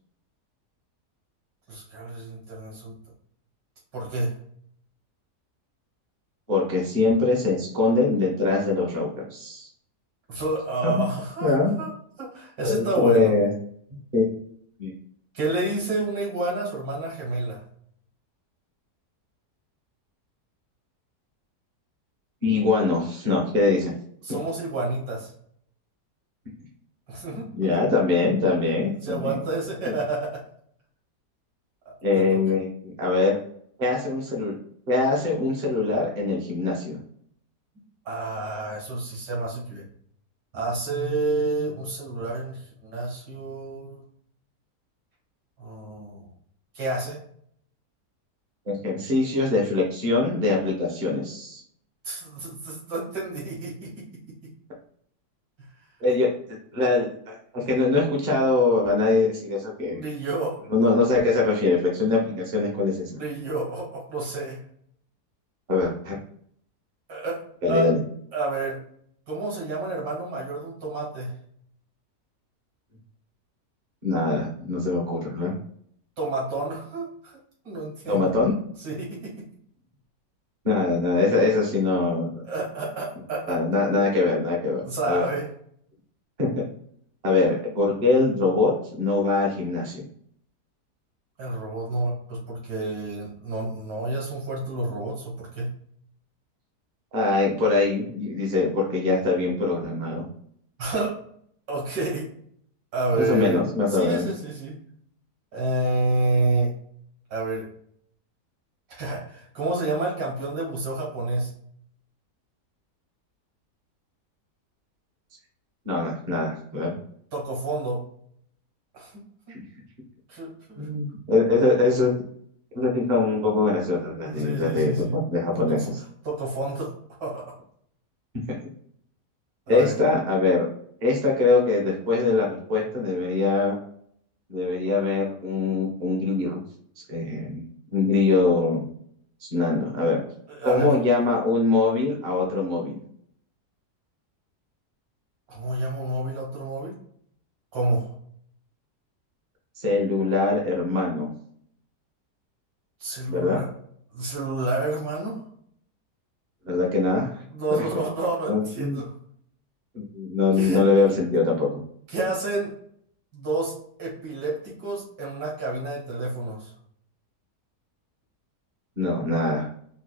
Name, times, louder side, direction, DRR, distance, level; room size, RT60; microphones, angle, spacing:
voice 1, 1.7-2.9 3.9-4.3 10.3-11.9 12.2-13.3 15.3-17.6 24.2-25.3 27.1-27.7 29.0-30.4 31.9-32.4 38.1-39.8 40.5-44.0 45.6-46.3 46.7-47.2 52.0-54.5 59.9-60.9 63.1-64.6 67.1-67.4 67.7-67.9 68.3-68.8 69.3-71.3 76.2-77.4 77.6-78.3 78.8-79.5 82.4-83.6 84.8-85.5 91.4-95.7 100.8-101.2 101.7-102.3 102.9-103.6 103.9-104.8 105.5-106.7 107.3-107.7 108.9-111.5 117.3-118.0 118.9-119.6 120.3-120.9 124.3-125.2 125.5-125.8 126.2-126.9 127.2-127.5 129.7-129.9 140.5-140.9 145.5-146.9 147.7-148.1 153.0-153.7 154.1-155.4 157.5-159.2 160.5-160.9 162.1-162.7 163.3-166.7, right 2 dB, 90° right, -3 dB, 2.3 m, -29 dB
voice 2, 6.5-9.7 10.8-11.0 11.4-11.7 12.6-13.5 14.1-14.3 14.8-14.9 22.4-23.9 24.3-24.4 27.3-29.4 29.8-29.9 32.0-33.4 33.8-34.5 34.9-37.0 48.7-51.6 56.0-56.3 56.7-60.0 60.7-63.2 65.7-66.2 67.6-68.0 74.0-75.5 78.1-78.5 80.6-82.4 83.5-85.3 86.4-86.5 87.2-90.0 97.1-100.2 103.1-104.2 115.8-116.9 120.8-122.1 122.7-125.8 129.7-130.7 131.0-133.8 134.5-136.6 137.0-137.6 137.9-138.9 139.4-140.2 140.6-143.0 149.8-151.3 153.3-153.6 156.6-157.4 157.7-157.8 158.5-159.0 159.9-161.8 169.0-169.7, left 3 dB, 30° right, -1 dB, 1.2 m, -23 dB
5.3 x 2.6 x 2.3 m, 0.64 s
omnidirectional pair, 1.8 m